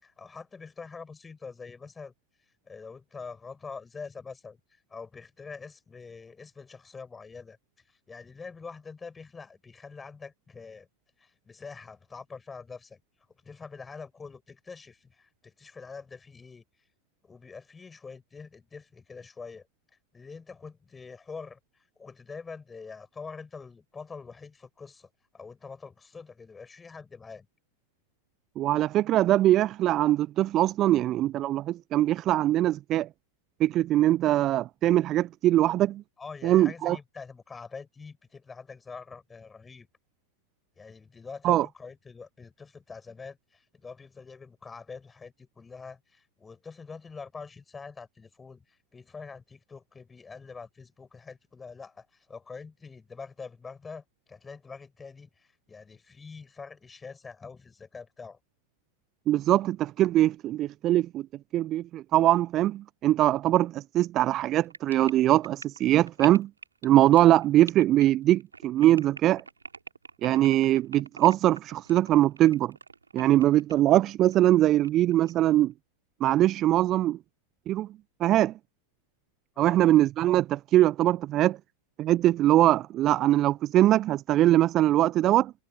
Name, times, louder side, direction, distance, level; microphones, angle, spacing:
voice 1, 0.0-2.1 2.7-4.6 4.9-7.6 7.9-10.9 11.2-13.0 13.4-16.6 17.2-19.7 20.1-25.1 25.3-27.5 36.2-39.9 40.8-58.4 79.6-79.8, left 5 dB, 15° left, 7.3 m, -45 dB
voice 2, 28.6-33.1 33.6-36.0 36.4-37.0 41.4-41.7 59.3-61.3 61.5-66.5 66.8-69.4 70.2-72.7 73.1-75.7 76.2-77.2 77.7-77.9 78.2-78.5 79.6-81.6 82.0-85.5, right 14 dB, 35° right, 0.7 m, -22 dB
sound 1, 64.6-74.5 74.8-75.6, right 4 dB, 75° right, 4.1 m, -42 dB
figure-of-eight pair, 90°, 0 cm